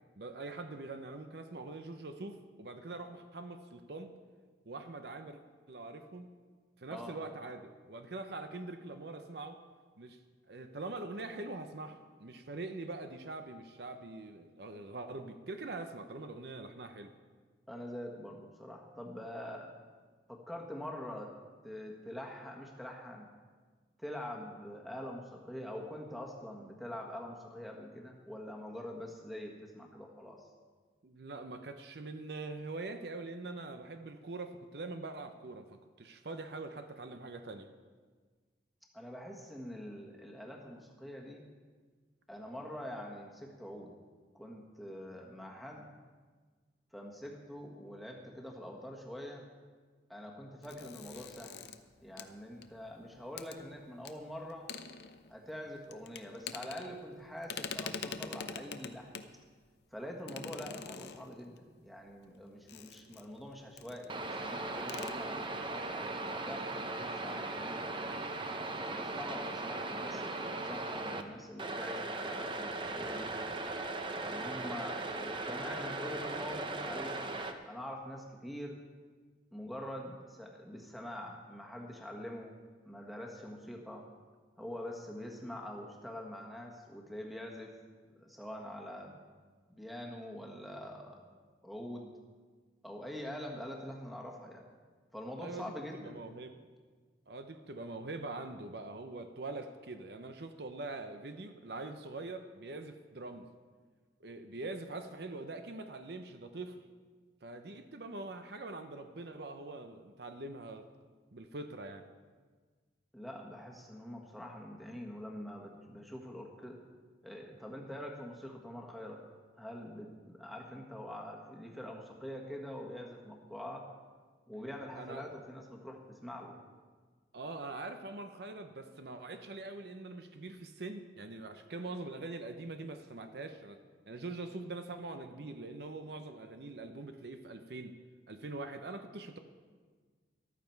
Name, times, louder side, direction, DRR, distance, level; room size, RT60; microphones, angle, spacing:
voice 1, 0.2-4.1 4.7-5.4 5.7-6.3 6.8-9.6 10.0-10.2 10.5-17.1 31.0-37.7 95.4-95.7 96.0-96.5 97.3-103.5 104.2-106.8 107.4-110.8 111.3-112.0 125.0-125.4 127.3-133.8 134.1-137.9 138.3-139.4, right 2 dB, 60° right, 7 dB, 0.7 m, -43 dB
voice 2, 17.7-19.7 20.3-21.3 21.6-23.3 24.0-30.5 38.9-41.4 42.3-43.9 44.3-45.9 46.9-49.4 50.1-51.6 52.0-54.7 55.3-59.1 59.9-68.2 68.9-73.3 74.2-77.3 77.6-78.8 79.5-82.5 82.8-84.0 84.6-87.7 88.2-89.2 89.7-91.3 91.6-92.1 92.8-94.6 95.1-96.1 113.1-116.8 117.2-119.2 119.6-123.9 124.5-126.6, left 1 dB, ahead, 0 dB, 1.5 m, -45 dB
sound 1, 50.6-52.9 53.4-53.6 54.0-54.1 54.5-55.5 55.8-57.2 57.4-59.3 60.3-61.6 62.7-63.4 63.8-64.1 64.4-64.5 64.8-65.1, left 6 dB, 65° left, 0.6 m, -44 dB
sound 2, 64.1-71.2 71.6-77.5, right 2 dB, 25° right, 0.7 m, -38 dB
14.0 x 12.5 x 4.6 m, 1.5 s
head